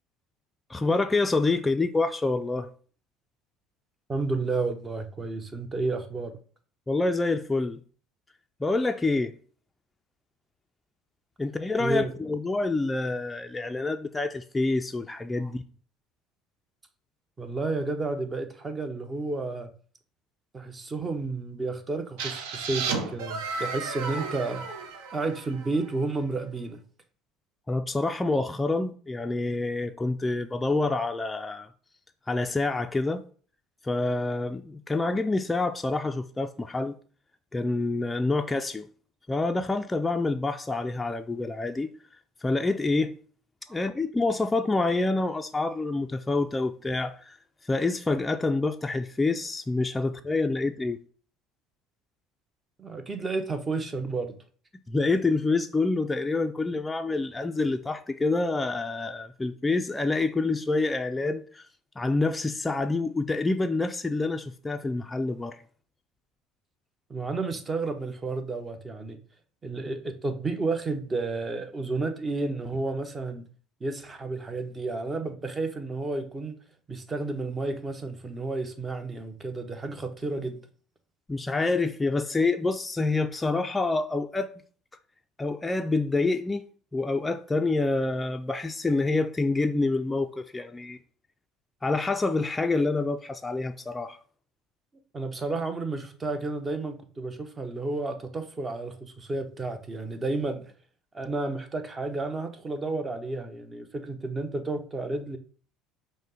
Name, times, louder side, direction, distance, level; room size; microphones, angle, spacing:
voice 1, 0.7-2.7 6.9-7.8 8.6-9.3 11.4-15.6 27.7-31.7 32.3-33.2 33.8-36.9 37.5-38.9 39.3-41.9 42.4-43.1 43.7-47.4 47.7-51.0 54.9-61.6 62.0-65.6 81.3-84.5 85.4-86.6 86.9-91.0 91.8-94.2, left 3 dB, 15° left, 0.3 m, -27 dB
voice 2, 4.1-6.3 11.8-12.1 15.4-15.5 17.4-19.7 20.5-24.6 25.1-26.8 43.7-43.8 52.8-54.4 67.1-69.2 69.6-73.4 73.8-76.6 76.9-80.6 95.1-100.7 101.1-105.4, right 3 dB, 25° right, 0.7 m, -31 dB
sound 1, 22.2-25.9, right 4 dB, 75° right, 0.6 m, -33 dB
5.1 x 2.1 x 3.8 m
hypercardioid pair, 75°, 0 cm